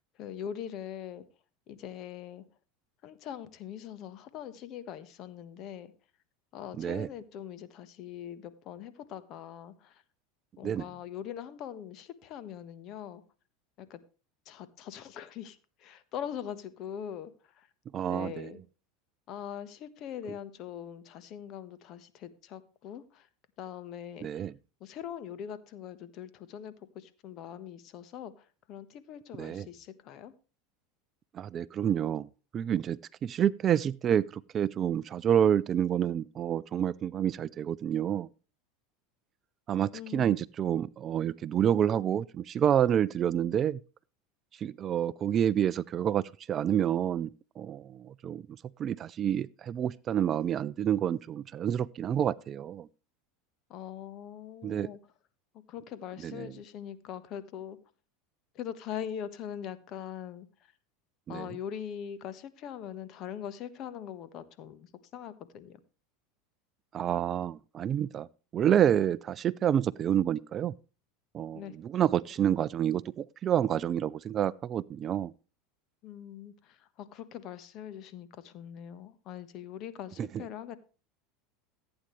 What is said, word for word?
그 요리를 이제 한창 재밌어서 하던 시기가 있었는데 아 네. 최근에 좀 이제 다시 몇 번 해 보다가 네네. 뭔가 요리를 한 번 실패하면은요 약간 자 자존감이 떨어져 가지고 아 네. 네. 아 실패에 그 대한 좀 자신감도 다시 되찾고 그다음에 네. 뭐 새로운 요리 같은 거에도 늘 도전해 보고 싶은 마음이 있어서 그런 팁을 좀 알 수 네. 있을까요? 아 네 그럼요. 그리고 인제 특히 실패했을 때 그렇게 좀 좌절되는 거는 어 정말 공감이 잘 되거든요. 아마 특히나 음. 인제 좀 어 이렇게 노력을 하고 좀 시간을 들였는데 시 어 거기에 비해서 결과가 좋지 않으면 어 좀 섣불리 다시 해 보고 싶다는 마음이 안 드는 건 좀 자연스럽긴 한 것 같아요. 근데 어. 어 그렇게 말씀해 네네. 주시니까 그래도 그래도 다행이에요. 저는 약간 아 네. 요리가 실패하면은 다른 거 실패하는 것보다 좀 속상하거든요. 아 아닙니다. 원래 다 실패하면서 배우는 거니까요. 어 네. 누구나 거치는 과정 이것도 꼭 필요한 과정이라고 생각하거든요. 음. 아 그렇게 말씀해 주시니까 좋네요. 아 이제 요리가 실패를 하게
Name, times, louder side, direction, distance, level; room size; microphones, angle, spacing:
voice 1, 0.2-1.2 1.7-2.4 3.0-5.9 6.5-10.0 10.6-13.2 13.8-14.0 14.5-17.3 17.6-17.7 18.1-18.6 19.3-23.3 23.6-24.4 24.8-30.3 39.9-40.4 53.7-55.0 55.7-57.8 58.5-60.5 61.3-65.8 71.5-71.7 76.0-80.8, left 9 dB, 50° left, 1.3 m, -42 dB
voice 2, 6.8-7.1 10.6-10.8 17.9-18.5 24.2-24.5 29.4-29.7 31.3-32.3 32.5-38.3 39.7-43.8 44.6-46.2 46.5-47.3 47.6-48.4 48.8-52.9 54.6-54.9 56.2-56.5 61.3-61.5 66.9-68.3 68.5-70.7 71.3-75.3 80.3-80.4, right 9 dB, 35° right, 0.4 m, -28 dB
15.5 x 8.8 x 3.2 m
hypercardioid pair, 100°, 0 cm